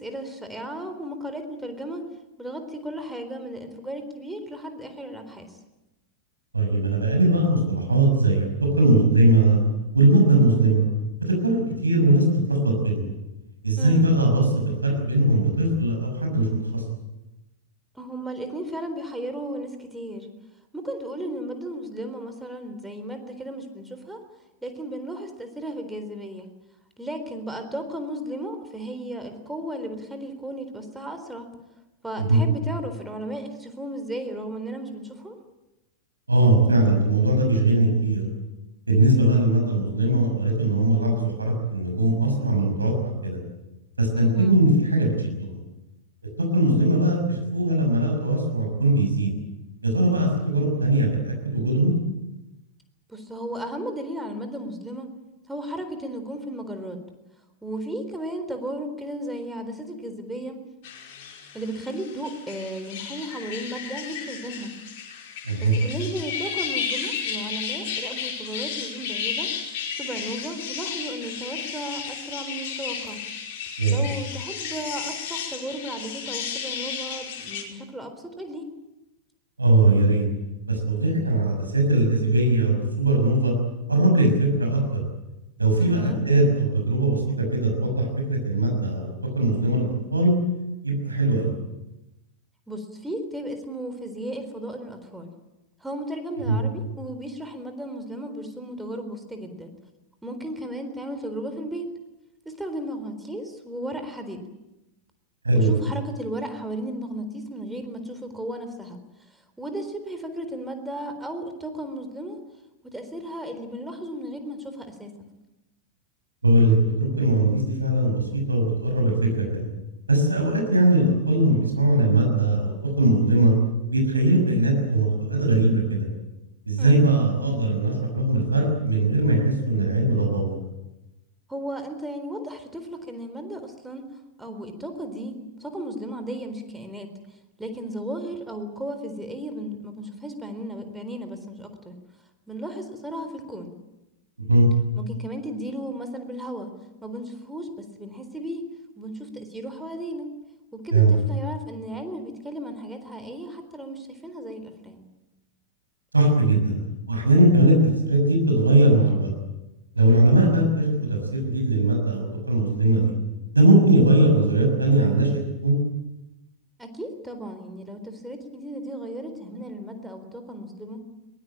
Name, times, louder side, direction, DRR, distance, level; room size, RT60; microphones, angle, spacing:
voice 1, 0.0-2.0 2.4-5.6 13.8-14.1 17.9-20.3 20.7-24.2 24.6-26.5 27.0-31.5 32.0-35.4 44.2-44.6 53.1-55.1 55.5-57.0 57.6-60.6 61.5-64.7 65.6-69.5 69.9-73.2 73.9-78.6 85.8-86.2 92.7-95.3 95.8-99.7 100.2-101.9 102.5-104.4 105.5-109.0 109.6-112.4 112.8-115.3 126.8-127.0 131.5-134.0 134.4-137.1 137.6-141.9 142.5-143.7 145.0-146.7 147.0-148.6 149.0-150.3 150.7-155.0 160.0-160.3 166.8-171.0, right 1 dB, 5° right, 6 dB, 4.0 m, -35 dB
voice 2, 6.5-9.6 9.9-10.8 11.2-13.1 13.6-16.8 32.2-32.4 36.3-38.2 38.9-43.4 44.0-45.6 46.4-49.3 49.8-51.9 65.4-65.7 73.8-74.0 79.6-80.2 80.7-83.5 83.9-84.8 85.6-90.3 90.8-91.5 96.5-96.6 105.4-105.7 116.4-119.4 120.1-123.5 123.9-126.1 126.7-130.5 144.4-144.7 150.9-151.2 156.1-156.8 157.1-157.7 158.1-159.3 159.9-163.1 163.5-165.8, right 2 dB, 80° right, 3 dB, 6.3 m, -20 dB
sound 1, 60.8-77.6, left 7 dB, 50° left, 5.1 m, -33 dB
22.5 x 20.0 x 8.9 m, 0.97 s
figure-of-eight pair, 90°, 0 cm